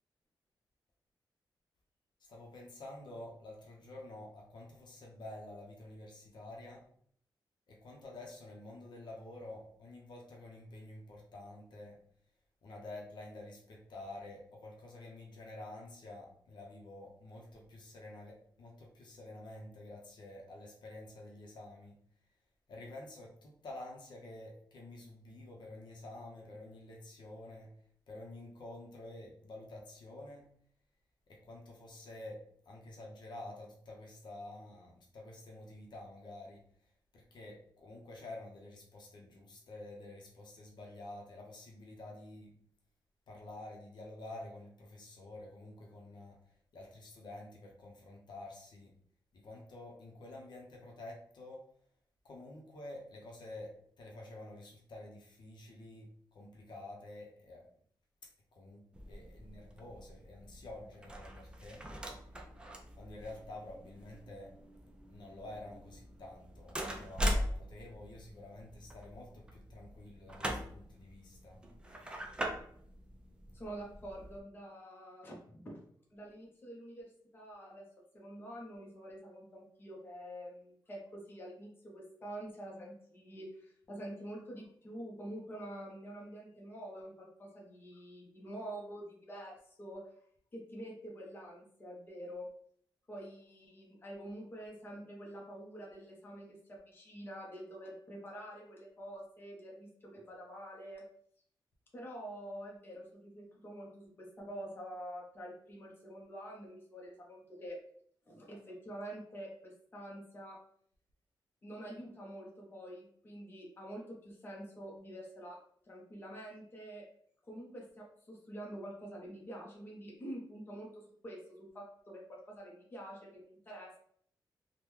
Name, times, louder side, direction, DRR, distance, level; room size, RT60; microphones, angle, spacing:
voice 1, 2.2-6.8 7.7-12.0 12.6-22.0 22.7-27.7 28.1-30.4 31.3-32.4 32.7-36.6 37.1-42.5 43.3-46.4 46.7-48.9 49.3-51.6 52.2-57.6 58.5-61.8 63.0-64.5 64.8-71.6, left 2 dB, 60° left, -1 dB, 0.7 m, -49 dB
sound 1, 58.9-74.4, equal, 10° right, 0.4 m, -42 dB
voice 2, 73.5-75.8 76.1-77.8 78.1-90.1 90.5-92.5 93.1-101.0 101.9-107.8 108.3-110.6 111.6-115.6 115.9-117.1 117.5-124.0, right 1 dB, 25° left, -2 dB, 0.7 m, -47 dB
3.5 x 2.1 x 3.0 m, 0.63 s
wide cardioid pair, 170°, 8 cm